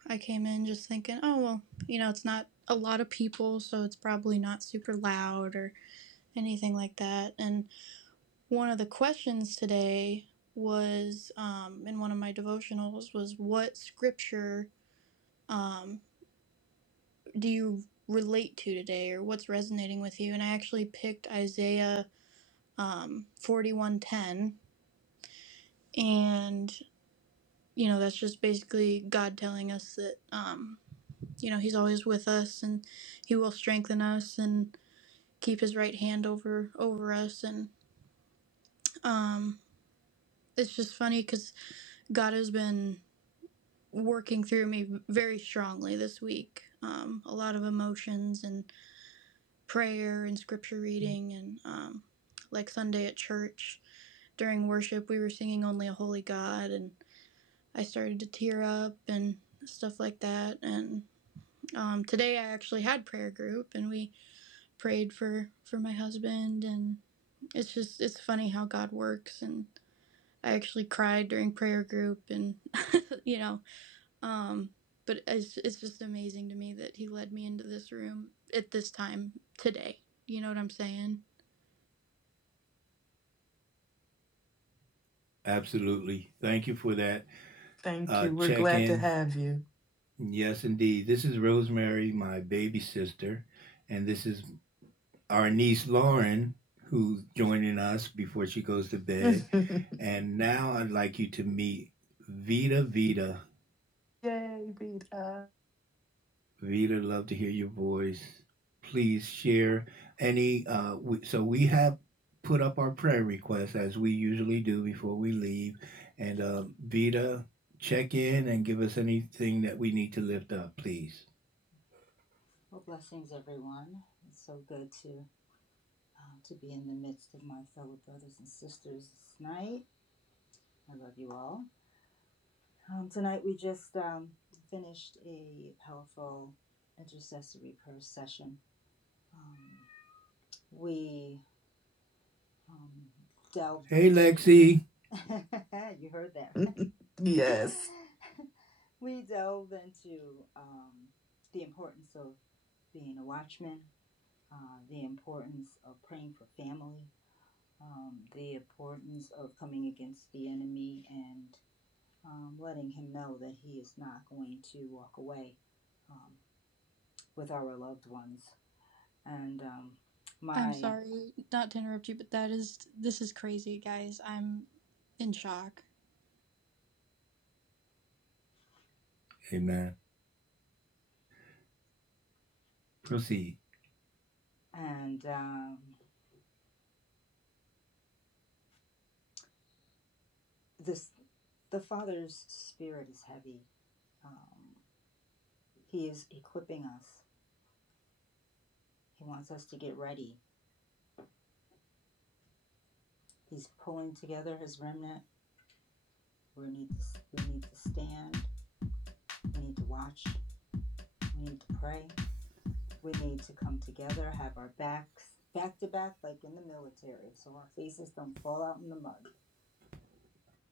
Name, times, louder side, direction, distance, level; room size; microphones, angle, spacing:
voice 1, 0.1-8.0 8.5-10.2 10.6-14.7 15.5-16.0 17.3-22.0 22.8-24.6 25.2-25.6 25.9-26.9 27.8-30.8 31.2-34.7 35.4-37.7 39.0-39.6 40.6-43.0 43.9-49.2 49.7-52.0 52.5-57.2 57.7-59.3 59.6-61.0 61.6-67.0 67.5-69.7 70.4-74.7 75.1-79.3 79.6-80.0 80.3-81.2 170.5-174.7 175.2-175.7, right 6 dB, 70° right, 0.3 m, -33 dB
voice 2, 85.4-87.7 88.1-89.0 90.2-94.6 95.3-96.5 96.8-99.4 100.0-101.8 102.3-103.4 106.6-108.4 108.8-111.9 112.4-117.4 117.8-121.2 143.9-144.8 179.4-179.9 183.0-183.5, right 2 dB, 45° right, 0.8 m, -29 dB
voice 3, 87.8-89.6 99.2-99.8 104.2-105.5 146.5-146.8 147.2-147.7, left 1 dB, ahead, 0.6 m, -30 dB
voice 4, 122.7-125.3 126.1-129.8 130.9-131.7 132.8-136.5 137.0-138.6 139.3-140.3 140.7-141.4 142.7-144.1 145.1-146.6 147.4-151.1 151.5-152.4 152.9-153.9 154.5-156.3 156.6-157.1 157.8-161.5 162.2-165.5 166.1-166.3 167.4-168.5 168.8-170.0 170.4-170.9 178.7-178.8 184.7-185.9 190.8-191.2 191.7-193.6 194.2-194.7 195.9-197.2 199.2-200.4 201.2-201.3 203.5-205.2 206.6-208.4 209.5-210.4 211.3-212.1 213.0-219.3, left 1 dB, 30° left, 0.9 m, -44 dB
Drum kit, 206.9-214.6, left 1 dB, 85° left, 1.5 m, -38 dB
4.6 x 2.2 x 3.6 m
head